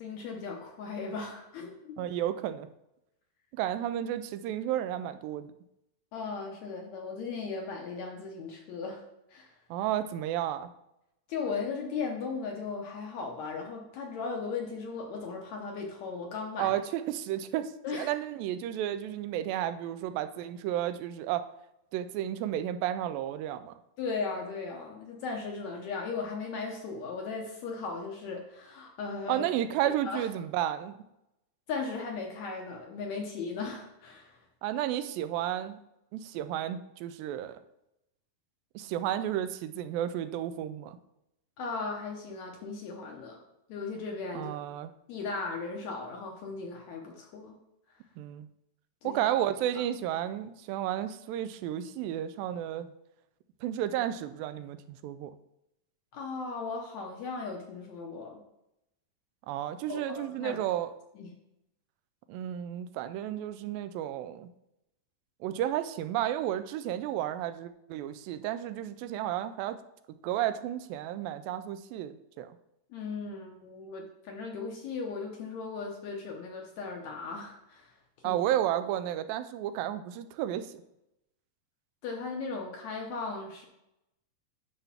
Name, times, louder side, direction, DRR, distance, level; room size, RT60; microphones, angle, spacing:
voice 1, 0.0-2.1 6.1-9.0 9.3-9.5 11.3-16.7 17.8-18.1 24.0-29.4 30.1-30.2 31.7-34.4 41.6-43.4 43.7-44.5 45.1-47.6 49.0-49.2 56.1-58.4 59.9-60.6 61.2-61.3 72.9-77.9 78.2-78.4 82.0-83.7, left 4 dB, 70° left, 1 dB, 1.8 m, -37 dB
voice 2, 2.0-2.7 3.5-5.5 9.7-10.7 16.6-21.4 21.9-23.7 29.3-31.0 34.6-35.8 36.1-37.6 38.8-41.0 44.3-44.9 48.2-48.5 49.0-52.9 53.6-55.4 59.5-60.9 62.3-64.5 65.4-69.8 70.2-72.6 78.2-80.7, right 11 dB, 90° right, 11 dB, 2.3 m, -32 dB
10.0 x 3.4 x 5.7 m, 0.85 s
omnidirectional pair, 4.0 m